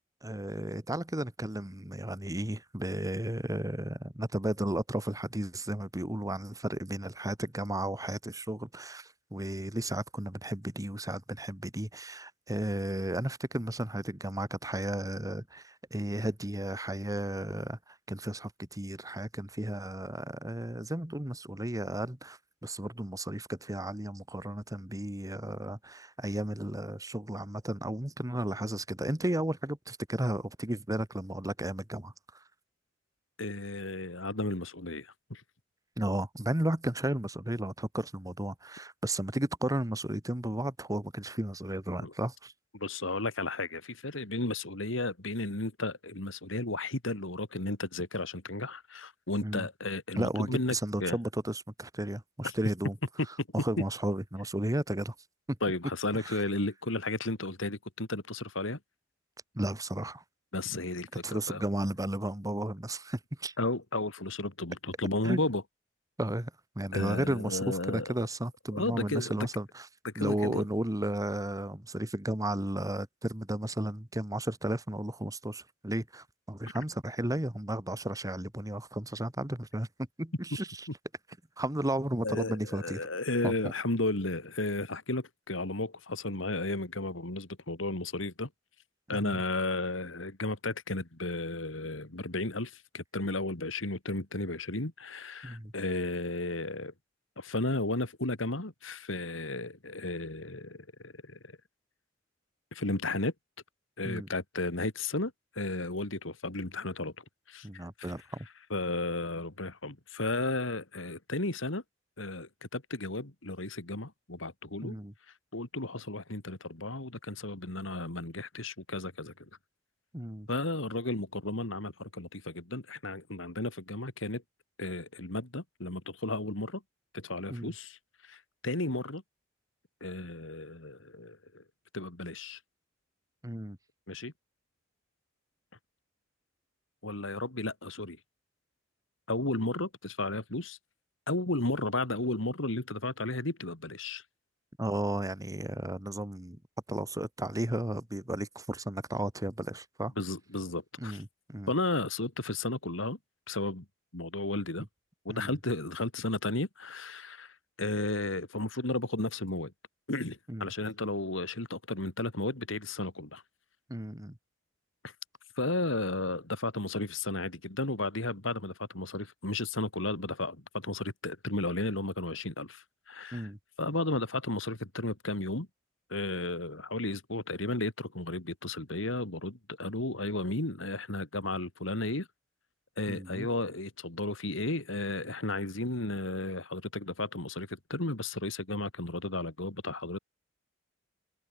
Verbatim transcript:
أه تعالى كده نتكلم يعني ايه ب... نتبادل الأطراف الحديث زي ما بيقولوا عن الفرق بين حياة الجامعة وحياة الشغل، وليه ساعات كنا بنحب دي وساعات بنحب دي. أه أنا أفتكر مثلا حياة الجامعة كانت حياة آه، هادية، حياة كان فيها أصحاب كتير، حياة كان فيها أه زي ما تقول مسؤولية أقل، بس برضو المصاريف كانت فيها عالية مقارنة بأيام الشغل عامة. أو ممكن أنا اللي حاسس كده. أنت إيه أول حاجة بتفتكرها أو بتيجي في بالك لما أقول لك أيام الجامعة؟ إيه، عدم المسؤولية. اه، مع ان الواحد كان شايل مسؤولية لو تفكر في الموضوع، بس لما تيجي تقارن المسؤوليتين ببعض هو ما كانش فيه مسؤولية زمان، صح؟ بص هقول لك على حاجة، في فرق بين المسؤولية، بين ان انت المسؤولية الوحيدة اللي وراك ان انت تذاكر عشان تنجح، وانت مم. آه، لا، المطلوب واجيب منك. سندوتشات بطاطس من الكافتيريا واشتري هدوم واخرج مع اصحابي، ده مسؤوليات يا جدع. طيب هسألك سؤال، اللي- كل الحاجات اللي انت قلتها دي كنت انت اللي بتصرف عليها؟ لا بصراحة، بس هي دي كانت الفكرة فلوس بقى. الجامعة اللي بقلبها من بابا والناس. او او الفلوس اللي بت- بتطلبها من بابا. اه، يعني ده غير المصروف كده اه. كده، بس انا كنت من آه، نوع ده من كده الناس اللي ده ك- مثلا ده كده لو كده. نقول آه، مصاريف الجامعة الترم ده مثلا كام، عشرة آلاف، أنا أقول له خمستاشر. ليه؟ هو في خمسة رايحين ليا، هم باخدوا عشرة عشان يعلموني وآخد خمسة عشان أتعلم. الحمد لله عمره ما طلب مني فواتير. آه، آه، الحمد لله. آه، هحكي لك على موقف حصل معايا ايام الجامعه بمناسبه موضوع المصاريف ده. انا مم. الجامعه بتاعتي كانت ب ب أربعين ألف، كان الترم الاول ب عشرين والترم الثاني ب عشرين. مم. آه، فانا وانا في اولى جامعه، في آه، في الامتحانات آه، مم. بتاعت نهايه السنه، آه، والدي توفى قبل الامتحانات على طول. ربنا يرحمه. فربنا يرحمه. فتاني سنة آه، كتبت جواب لرئيس الجامعة وبعته له، مم. وقلت له حصل واحد اتنين تلاتة أربعة، وده كان سبب إن أنا ما نجحتش وكذا كذا كذا. مم. فالراجل مكرما عمل حركة لطيفة جدا. إحنا عن- عندنا في الجامعة كانت آه، المادة لما بتدخلها أول مرة تدفع عليها مم. فلوس، تاني مرة آه، بتبقى ببلاش. مم. ماشي؟ ولا يا ربي، لأ سوري، أول مرة بتدفع عليها فلوس، أول مرة بعد أول مرة اللي أنت دفعت عليها دي بتبقى ببلاش. اه، يعني آه، نظام حتى لو سقطت عليها بيبقى ليك فرصة انك تعوض فيها ببلاش، صح؟ بز- بالظبط. مم. مم. فانا سقطت في السنه كلها بسبب موضوع والدي ده، مم. ودخلت دخلت سنه تانية. آه، فالمفروض ان انا باخد نفس المواد. مم. علشان انت لو شلت اكتر من ثلاث مواد بتعيد السنه كلها. مم. فدفعت مصاريف السنه عادي جدا، وبعديها بعد ما دفعت المصاريف، مش السنه كلها، بدفع دفعت مصاريف الترم الاولاني اللي هم كانوا عشرين ألف. مم. فبعد ما دفعت مصاريف الترم بكام يوم، آه، حوالي اسبوع تقريبا، لقيت رقم غريب بيتصل بيا، برد، الو ايوه مين، احنا الجامعه الفلانيه. آه مم. ايوه اتفضلوا في ايه، آه احنا عايزين، آه حضرتك دفعت مصاريف الترم، بس رئيس الجامعه كان رادد على الجواب بتاع حضرتك.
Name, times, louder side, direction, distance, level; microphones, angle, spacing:
voice 1, 0.2-32.4 36.0-42.5 49.4-49.7 50.2-53.0 53.5-55.1 55.5-55.6 56.1-56.4 59.5-60.2 61.2-63.5 65.2-65.4 66.2-66.5 66.8-69.9 70.2-79.9 80.2-80.9 81.6-83.0 83.4-83.5 89.2-89.4 95.4-95.7 104.0-104.3 107.6-108.5 114.8-115.1 120.1-120.5 127.5-127.7 133.4-133.8 144.8-146.6 146.9-150.1 151.0-151.7 155.3-155.5 160.5-160.7 163.9-164.4 173.3-173.6 183.1-183.5, right 1 dB, 20° right, 2.1 m, -34 dB
voice 2, 33.4-35.4 42.0-42.1 42.7-50.7 51.0-51.2 53.4-53.5 55.6-58.8 60.5-61.6 63.6-65.6 66.9-68.1 68.7-69.5 70.0-70.6 76.7-76.8 82.2-88.5 89.1-96.9 97.4-101.5 102.7-103.3 104.0-107.1 107.5-107.7 108.0-108.1 108.7-111.8 112.2-115.0 115.5-119.3 120.5-124.4 124.8-126.8 127.1-128.0 128.2-129.2 130.0-131.6 131.9-132.6 134.1-134.3 137.0-138.2 139.3-140.8 141.3-144.2 150.2-151.2 151.7-153.2 153.5-153.8 154.1-154.9 155.2-159.7 160.1-163.4 165.6-173.5 173.8-175.7 176.1-182.3 183.0-190.2, left 2 dB, 75° left, 2.9 m, -34 dB
head